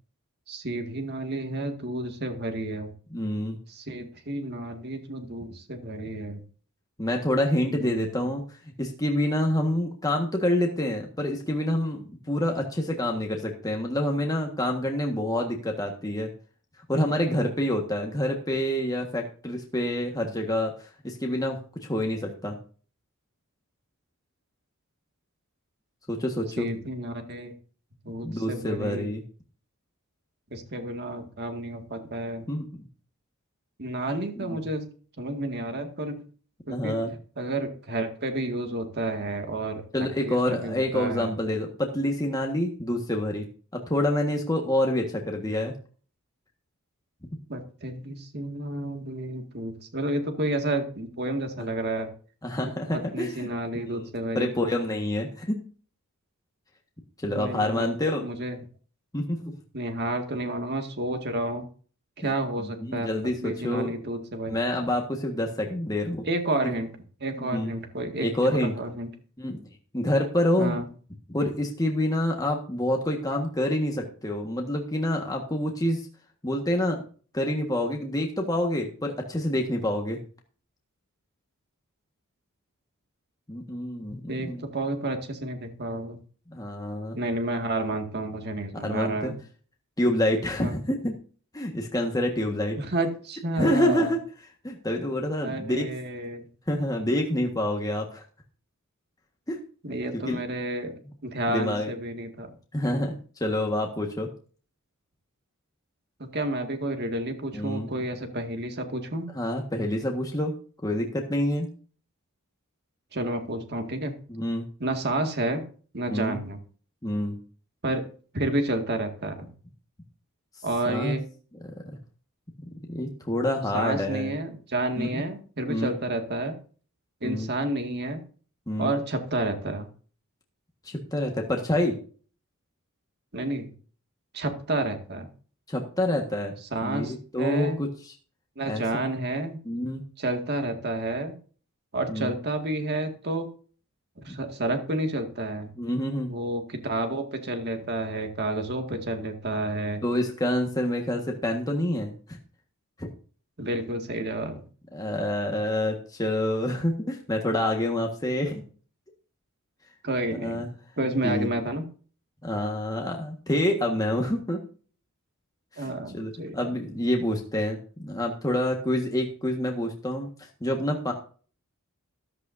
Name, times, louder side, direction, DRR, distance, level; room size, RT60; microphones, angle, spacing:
voice 1, 0.5-2.9 3.7-6.4 7.7-8.1 26.6-27.5 28.0-29.1 30.5-32.5 33.8-34.9 35.2-36.2 36.7-37.0 37.4-39.9 40.2-41.3 47.5-52.1 53.1-54.5 57.3-57.9 58.2-58.6 59.7-61.7 62.2-63.1 63.4-64.6 66.3-66.9 67.2-68.3 68.6-69.1 70.6-70.8 84.1-86.2 87.2-89.4 90.6-90.8 92.8-94.2 95.4-96.5 99.8-102.5 106.3-109.3 113.1-114.1 114.8-115.6 115.9-116.6 117.8-118.1 118.3-119.5 120.6-121.2 123.7-126.6 127.2-128.2 128.8-129.9 133.3-133.7 134.3-135.3 136.7-137.8 138.6-139.6 140.2-141.4 141.9-143.5 144.2-145.7 146.3-150.0 153.6-154.6 160.0-160.7 161.0-161.8 165.8-166.7, right 1 dB, 50° right, 5 dB, 2.0 m, -30 dB
voice 2, 3.1-3.6 7.0-16.3 16.9-22.6 26.1-26.7 28.2-29.2 32.5-32.9 34.4-34.6 36.7-37.1 39.9-43.5 43.7-45.7 52.4-53.5 53.9-54.1 54.3-55.6 57.2-58.3 59.1-59.5 62.2-62.3 62.6-63.9 64.5-66.2 67.4-67.7 68.2-68.7 69.4-69.6 69.9-70.8 71.3-76.0 76.4-77.0 77.3-80.2 83.5-84.6 86.5-87.2 88.7-89.3 90.0-91.1 91.5-92.8 93.6-94.2 94.6-95.9 96.7-98.2 99.5-99.6 100.2-100.4 101.5-101.9 102.7-103.1 103.4-104.3 107.5-107.9 109.3-110.5 110.8-111.7 114.3-114.6 116.1-116.4 117.0-117.4 120.8-121.2 121.6-122.0 122.9-124.3 125.0-125.2 125.7-125.9 127.2-127.5 128.7-128.9 130.8-132.0 135.7-136.5 136.8-138.1 138.7-138.8 139.6-140.0 142.1-142.3 144.3-144.4 145.8-146.3 150.0-152.4 153.0-153.1 154.9-158.6 160.4-160.7 161.0-161.5 162.4-164.6 165.7-171.1, left 1 dB, 15° left, 1 dB, 1.5 m, -27 dB
14.0 x 11.5 x 2.7 m, 0.40 s
head